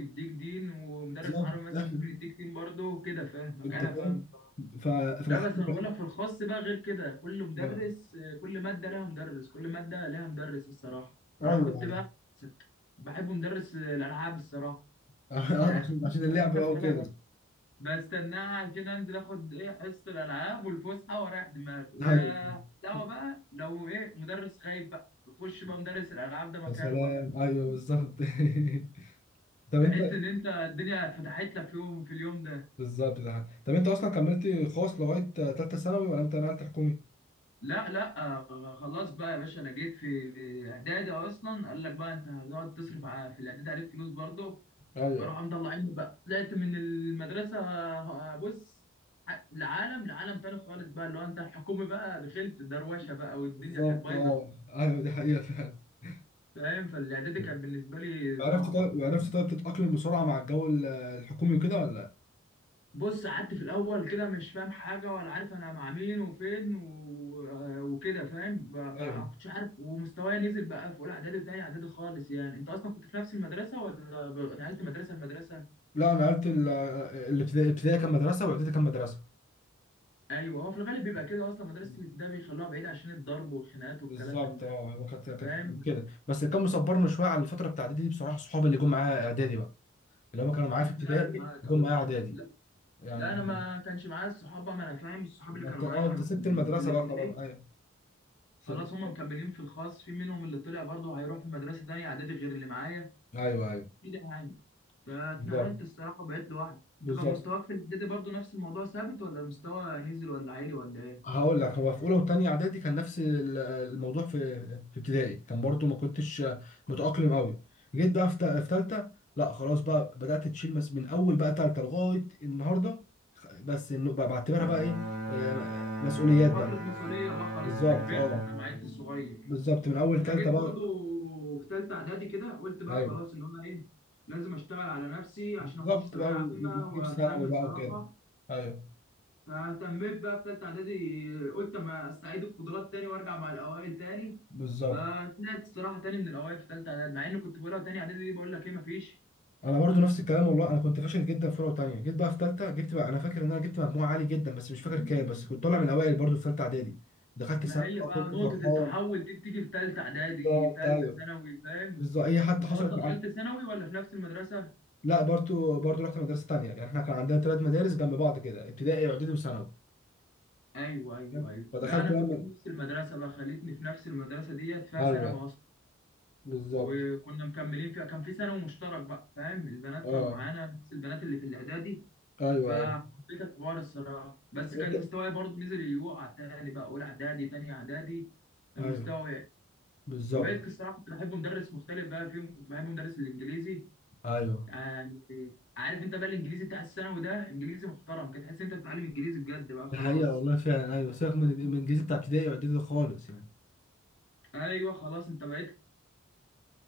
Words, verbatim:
يديك دين، ومدرس بالظبط. عربي مثلا ممكن يديك دين برضه وكده، فاهم؟ انت انا فاهم. فاهم. ف... لا بس فبحب. ربنا في الخاص بقى غير كده، كل مدرس كل مادة لها مدرس، كل مادة لها مدرس الصراحة. أنا كنت ايوه. بقى بحب مدرس الألعاب الصراحة. يعني عشان عشان اللعب بقى أكتر حاجة وكده. بستناها عشان أنزل آخد إيه حصة الألعاب والفسحة وأريح دماغي. ايوه. ويا لو بقى لو إيه مدرس خايف بقى يخش بقى مدرس الألعاب ده يا مكانه بقى. سلام، ايوه بالظبط. طب انت. تحس إن أنت الدنيا فتحت لك في يوم في اليوم ده. بالظبط ده. طب انت اصلا كملت خاص لغايه ثالثه ثانوي ولا انت نقلت حكومي؟ لا لا، آه، خلاص بقى يا باشا، انا جيت في في اعدادي اصلا قال لك بقى انت هتقعد تصرف ع- في الاعدادي عليك فلوس برضه. ايوه. فراح مطلعيني بقى، طلعت من المدرسه آه، بص، ع- لعالم لعالم تاني خالص بقى، اللي هو انت الحكومي بقى دخلت الدروشه بقى والدنيا كانت بالظبط بايظه. اه، ايوه دي حقيقه فعلا. فاهم؟ فالاعدادي كان بالنسبه لي عرفت صعبه. طيب عرفت طيب تتأقلم بسرعه مع الجو ال- الحكومي وكده ولا لا؟ بص قعدت في الاول كده مش فاهم حاجه ولا عارف انا مع مين وفين و- وكده، فاهم؟ ب- ب- ما ايوه. كنتش عارف، ومستواي نزل بقى في اولى اعدادي وتاني اعدادي خالص. يعني انت اصلا كنت في نفس المدرسه ولا ب- نقلت مدرسه لمدرسه؟ لا انا نقلت ال- الابتدائي الابتدائي كان مدرسه واعدادي كان مدرسه. ايوه، هو في الغالب بيبقى كده اصلا، مدرسه الابتدائي بيخلوها بعيد عشان الضرب والخناقات والكلام من بالظبط ده. اه، هو كانت كانت فاهم؟ كده، بس اللي كان مصبرني شويه على الفتره بتاع اعدادي دي بصراحه صحابي اللي جم معايا اعدادي بقى، اللي هم كانوا معايا في لا انا ابتدائي معاك جم معايا اه. اعدادي لا لا، انا يعني. ما كانش معايا الصحابه، ما انا فاهم الصحاب اللي ما انت كانوا معايا اه انت كانوا في سبت في المدرسه بقى خلاص، الابتدائي. ايوه. سبت. خلاص هم مكملين في الخاص، في منهم اللي طلع برضه هيروح في مدرسه تانيه اعدادي غير اللي معايا ايوه ايوه. كده يعني. فاتنقلت بالظبط. الصراحة وبقيت لوحدي. انت كان بالظبط. مستواك في الإعدادي برضه نفس الموضوع ثابت، ولا المستوى نزل ولا عالي ولا ايه؟ هقول لك، هو في اولى وثانيه اعدادي كان نفس ال- الموضوع، في في ابتدائي كان برضو ما كنتش متاقلم قوي. جيت بقى في تا- في ثالثه، لا خلاص بقى بدات تشيل، بس من اول بقى ثالثه لغايه النهارده، بس انه بقى بعتبرها بقى ايه، آه، مسؤوليات فترة بقى. مسؤولية بقى، خلاص انت بالظبط كبرت، اه. انا ما عدتش صغير. بالظبط من اول انا ثالثه جيت بقى. برضه في ثالثة إعدادي كده قلت بقى ايوه. خلاص اللي هو ايه، لازم اشتغل على نفسي عشان اخش بالظبط ثانوية بقى، عامة وتجيب واهتم ثانوي بقى وكده. الصراحة. ايوه. فاهتميت بقى في ثالثة إعدادي، قلت اما استعيد القدرات تاني وارجع مع الأوائل تاني. بالظبط. فطلعت الصراحة تاني من الأوائل في ثالثة إعدادي، مع إني كنت في أولى وتانية إعدادي دي بقول لك إيه مفيش. انا برضو نفس الكلام والله، انا كنت فاشل جدا في اولى وثانيه، جيت بقى في ثالثه جبت بقى، انا فاكر ان انا جبت مجموع عالي جدا بس مش فاكر كام، بس كنت طالع من الاوائل برضو في ثالثه اعدادي. دخلت ما ثانوي هي بقى كنت نقطة فرحان. التحول دي بتيجي في تالتة إعدادي بالظبط تالتة ايوه. ثانوي، فاهم؟ بالظبط اي حد أنت حصلت برضه معاه. دخلت ثانوي ولا في نفس المدرسة؟ لا برضو برضو رحت مدرسه تانيه، يعني احنا كان عندنا ثلاث مدارس جنب بعض كده، ابتدائي واعدادي وثانوي. أيوه أيوه أيوه. لا فدخلت أنا بقى كنت في من- نفس المدرسة بقى، خلتني في نفس المدرسة ديت فيها ايوه. ثانوي أصلا. بالظبط. وكنا مكملين فيها، كان في ثانوي مشترك بقى، فاهم؟ البنات كانوا اه. معانا نفس البنات اللي في الإعدادي. ايوه ايوه. فحبيت الحوار الصراحة، بس كان انت. مستواي برضه نزل يوقع تاني بقى، أولى إعدادي تانية إعدادي ايوه. المستوى وقع. بالظبط. فبقيت الصراحة كنت بحب مدرس مختلف بقى فيهم، كنت بحب مدرس الإنجليزي. ايوه. يعني عارف انت بقى الانجليزي بتاع الثانوي ده انجليزي محترم كده، تحس انت بتتعلم انجليزي بجد بقى الحقيقه خلاص. والله فعلا، ايوه سيبك من من الانجليزي بتاع ابتدائي واعدادي ده خالص يعني. ايوه خلاص انت بقيت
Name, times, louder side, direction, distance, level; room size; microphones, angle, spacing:
voice 1, 0.0-4.4 5.3-11.1 11.4-12.0 12.4-12.5 13.0-14.8 15.6-17.1 17.8-22.6 22.8-25.0 25.4-27.1 27.7-27.8 29.8-32.6 37.6-44.6 45.2-48.6 49.3-54.4 56.5-58.9 59.2-59.3 62.9-75.7 80.3-84.7 85.4-85.9 91.0-91.9 92.3-92.5 93.1-97.4 98.7-103.1 104.0-104.6 105.1-111.2 126.5-129.4 130.2-133.9 134.3-138.1 139.5-144.4 144.9-149.2 157.6-162.1 162.7-164.7 170.7-175.5 176.8-182.0 182.7-183.0 183.3-188.3 188.8-189.4 190.3-193.9 194.7-200.3 204.5-205.8, left 1 dB, 65° left, 1.7 m, -37 dB
voice 2, 1.2-2.2 3.6-4.2 4.6-5.6 7.6-7.8 11.4-12.0 15.3-17.1 22.0-22.6 26.7-29.1 29.7-30.2 32.8-37.0 45.0-45.3 53.6-55.8 56.0-56.2 57.4-57.5 58.4-62.1 68.9-69.3 75.9-79.2 81.9-82.0 84.1-89.7 90.3-92.3 93.0-93.6 95.5-97.6 98.7-98.9 103.3-103.9 105.4-105.7 107.0-107.4 111.2-117.6 117.9-119.1 119.4-123.0 123.4-126.7 127.6-128.5 128.8-128.9 129.5-130.7 132.9-133.1 135.6-138.0 138.5-138.8 144.5-145.0 149.6-157.0 157.4-159.0 160.4-161.2 162.0-163.1 165.0-169.7 171.3-171.4 171.7-172.4 175.0-175.4 176.4-176.9 180.0-180.4 182.4-182.9 184.7-185.0 188.8-189.1 190.1-190.5 194.2-194.7 199.9-203.4, left 2 dB, 40° left, 0.6 m, -29 dB
Bowed string instrument, 124.6-130.0, right 1 dB, ahead, 0.9 m, -38 dB
4.1 x 3.0 x 3.4 m
head